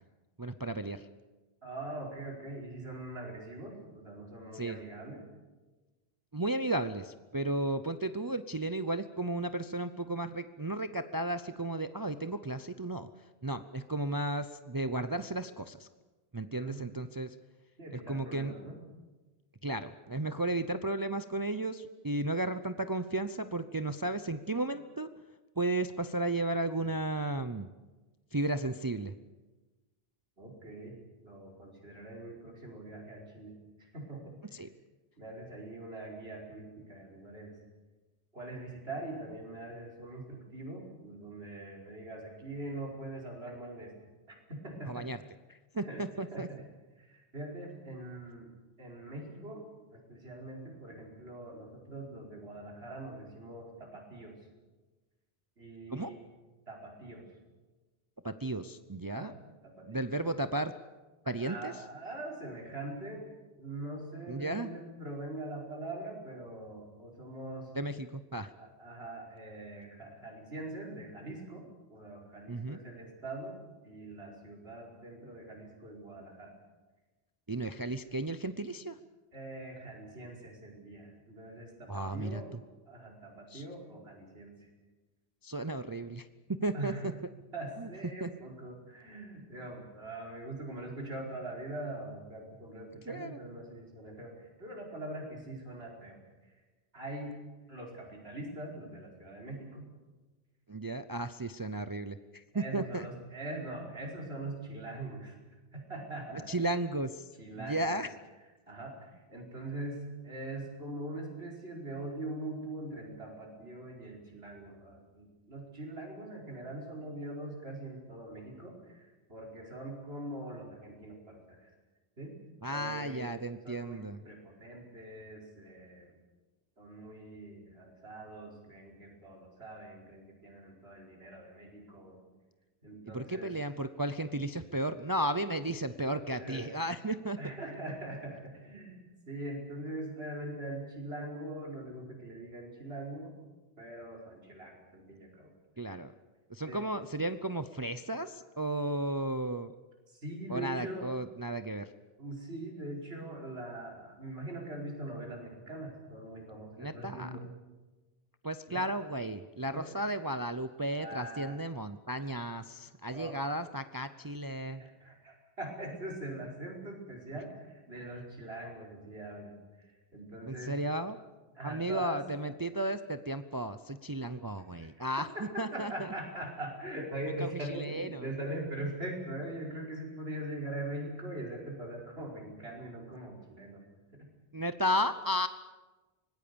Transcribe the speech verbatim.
Bueno, es para pelear. Ah, ok, ok. ¿Y si son agresivos? O sea, no son muy Sí, amigables. muy amigables, pero ponte tú, el chileno igual es como una persona un poco más, re- no recatada, así como de, ay, tengo clase y tú no. No, es como más de guardarse las cosas, ¿me entiendes? Mm, Entonces, sí, es evitar como que, n- problemas, ¿no? claro, es mejor evitar problemas con ellos y no agarrar tanta confianza porque no sabes en qué momento puedes pasar a llevar alguna mm, fibra sensible. Ok, lo consideraré en mi próximo viaje a Chile. Sí, Me haces ahí una guía turística de lugares cuáles visitar y también me haces un instructivo pues, donde me digas, aquí no puedes hablar mal de esto. o bañarte. Fíjate, en, en México, especialmente, por ejemplo, nosotros los de Guadalajara nos decimos tapatíos ¿Cómo? y tapatíos. Tapatíos, ¿ya? Ajá, Del tapatíos. verbo tapar parientes, Ah, semejante. No sé de ¿ya? dónde provenga la palabra, pero o somos De México. Ah, a- ajá, eh, ja- jaliscienses de Jalisco. Bueno, Jalisco ujú. es el estado y la ciudad dentro de Jalisco es Guadalajara. ¿Y no es jalisqueño el gentilicio? Eh, jalisciense se diría. Entonces, Ah, mira tapatío, tú. ajá, S- tapatío o jalisciense. Suena horrible. Hace un poco. Digo, a mi gusto, como lo he escuchado toda la vida, aunque antes no lo escuchase, Claro. entonces no sé si suena feo. Pero una palabra que sí suena feo. Hay los capitalistas, los de la Ciudad de México. ¿Ya? Ah, sí, suena horrible. Esos son los, eh, no, esos son los chilangos. Los chilangos. ¿Ya? Chilangos. Ajá. Entonces es como una especie de odio mutuo entre el tapatío y el chilango. Ah, los chilangos en general son odiados casi en todo México porque son como los argentinos para ustedes. ¿Sí? Son Ah, ya, te muy, son muy entiendo. prepotentes, eh, son muy alzados, creen que todo lo saben, creen que tienen todo el dinero de México. ¿Y por qué Entonces, pelean por cuál gentilicio es peor? No, a mí me dicen peor que a ti. Ah, sí, entonces obviamente al chilango no le gusta que le digan chilango, pero son chilangos, al fin y al cabo. claro. Son Sí, como, serían como fresas o, sí, o de nada, hecho, o nada que ver. sí, de hecho, la, me imagino que has visto novelas mexicanas, son muy famosas en todo el Neta. mundo, Pues ¿no? claro, güey. La Rosa de Guadalupe Ah, trasciende montañas. Ha llegado oh, hasta acá, Chile. ese es el acento especial de los chilangos, así hablan. ¿En Entonces, serio? a Amigo, te todas. mentí todo este tiempo. Soy chilango, güey. Ah, Oye, te nunca fui sale, te chileno. sale perfecto, ¿eh? Yo creo que sí podrías llegar a México y hacerte pasar como mexicano y no como chileno. ¿Neta? Ah.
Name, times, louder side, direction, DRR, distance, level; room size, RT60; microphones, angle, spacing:
voice 1, 0.4-1.0 4.5-4.8 6.3-13.1 13.4-15.9 16.3-17.3 18.1-18.5 19.6-25.1 25.6-27.7 28.3-29.1 34.5-34.7 44.9-45.2 45.5-46.5 55.9-56.1 58.2-59.3 59.8-60.7 61.3-61.7 64.3-64.7 67.7-68.5 72.5-72.8 77.5-78.9 81.9-82.4 83.5-83.6 85.4-86.3 86.6-86.9 87.8-87.9 88.2-88.3 93.1-93.4 100.7-103.1 106.5-107.3 107.6-108.1 122.6-124.2 133.1-137.4 145.8-146.1 146.5-149.7 150.5-151.9 156.8-157.3 158.4-164.8 170.5-171.2 171.6-175.3 175.6-175.9 177.4-178.3 184.5-185.5, right 1 dB, 25° right, 10 dB, 0.6 m, -34 dB
voice 2, 1.6-5.3 16.5-16.9 17.8-18.8 30.4-31.0 31.2-34.7 35.2-37.5 38.3-43.9 44.3-45.1 45.8-46.0 46.3-46.6 47.0-54.4 55.6-56.2 56.7-57.3 59.1-59.3 59.6-60.1 61.4-63.3 63.6-67.7 68.6-76.5 79.3-82.5 82.9-84.7 86.7-87.1 87.5-96.5 96.9-97.4 97.7-99.9 102.5-105.4 105.7-106.6 107.4-108.0 108.7-121.7 122.2-122.4 122.7-123.4 123.6-126.1 126.8-132.2 132.8-133.5 136.4-136.7 137.4-143.4 143.8-145.5 146.6-146.9 150.1-151.1 152.2-157.5 158.7-158.9 159.7-159.9 160.9-161.6 163.1-163.4 164.8-170.8 171.6-172.3 174.8-174.9 175.2-183.8 184.1-184.3 184.9-185.0, right 1 dB, 75° right, -1 dB, 5.4 m, -42 dB
25.0 x 20.0 x 7.0 m, 1.2 s
omnidirectional pair, 1.1 m